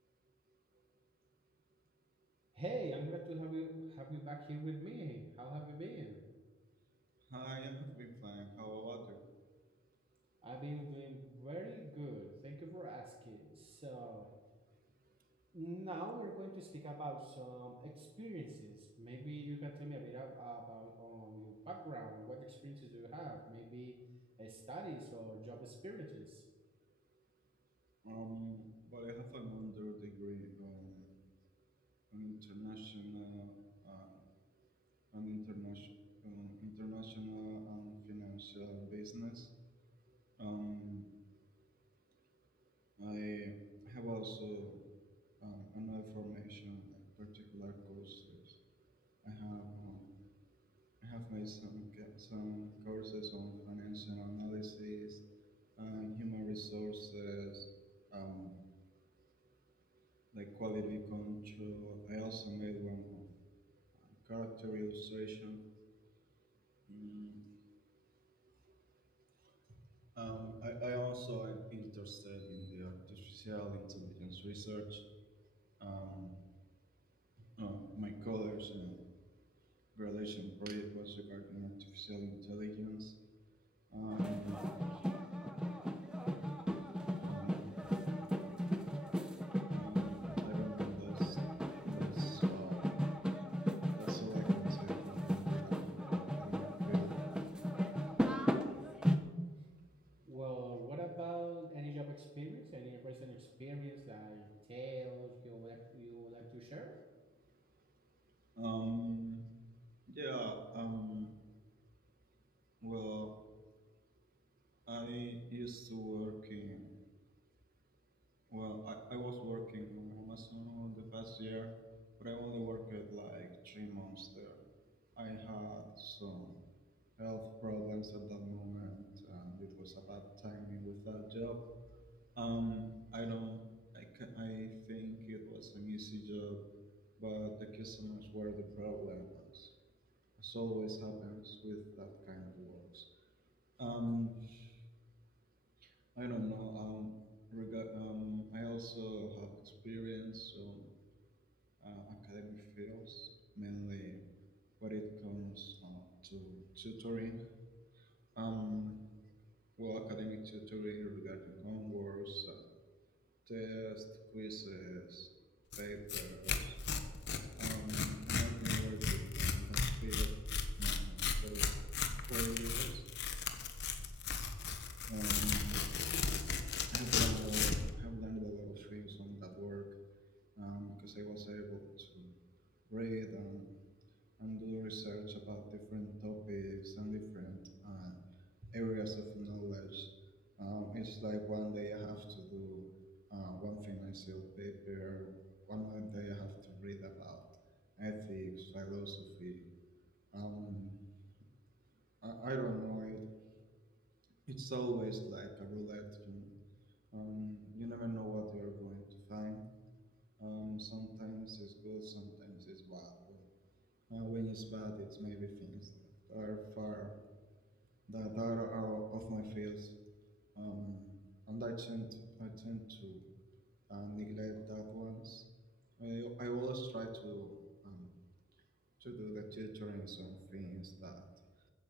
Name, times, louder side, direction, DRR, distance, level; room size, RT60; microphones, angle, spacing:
voice 1, 2.5-6.2 10.4-14.3 15.5-24.0 24.4-26.5 100.3-107.0, right 1 dB, 30° right, 1 dB, 1.3 m, -46 dB
voice 2, 7.3-9.2 28.0-31.1 32.1-33.5 33.8-34.1 35.1-35.9 36.2-39.5 40.4-41.1 43.0-43.5 43.9-44.8 45.4-48.6 49.2-50.0 51.0-55.4 55.8-57.7 58.1-58.6 60.3-63.2 64.3-65.6 66.9-67.4 70.2-75.0 75.8-76.3 77.4-79.0 80.0-83.1 83.9-84.6 87.2-87.7 89.7-91.4 91.8-92.9 93.9-97.1 108.6-109.5 110.1-111.3 112.8-113.3 114.9-116.9 118.5-121.7 122.2-124.6 125.2-126.5 127.2-131.6 132.4-133.6 133.9-136.6 137.2-139.7 140.4-143.1 143.8-144.7 146.2-147.1 147.5-149.5 149.8-150.9 151.8-153.3 153.6-154.2 154.8-157.4 158.4-158.9 159.8-162.7 163.5-164.0 164.3-165.3 165.8-166.8 167.6-170.4 170.8-171.2 171.4-171.6 172.3-173.0 175.1-175.8 176.9-179.9 180.6-182.3 182.9-183.7 184.4-187.6 187.8-188.2 188.6-190.1 190.6-192.8 193.3-195.3 195.7-197.4 198.0-199.6 200.3-200.9 202.2-203.2 204.5-206.5 207.1-209.0 209.3-209.6 210.4-213.4 214.1-217.1 218.1-219.9 220.6-221.1 221.5-223.2 223.9-225.4 226.0-227.6 227.8-228.1 229.0-231.3, right 1 dB, 45° right, 6 dB, 1.7 m, -44 dB
sound 1, 84.1-99.2, equal, 5° right, 1.1 m, -37 dB
Tearing, 165.7-165.8 166.1-166.2 166.5-177.9, left 5 dB, 55° left, 1.3 m, -36 dB
15.0 x 9.4 x 7.6 m, 1.4 s
head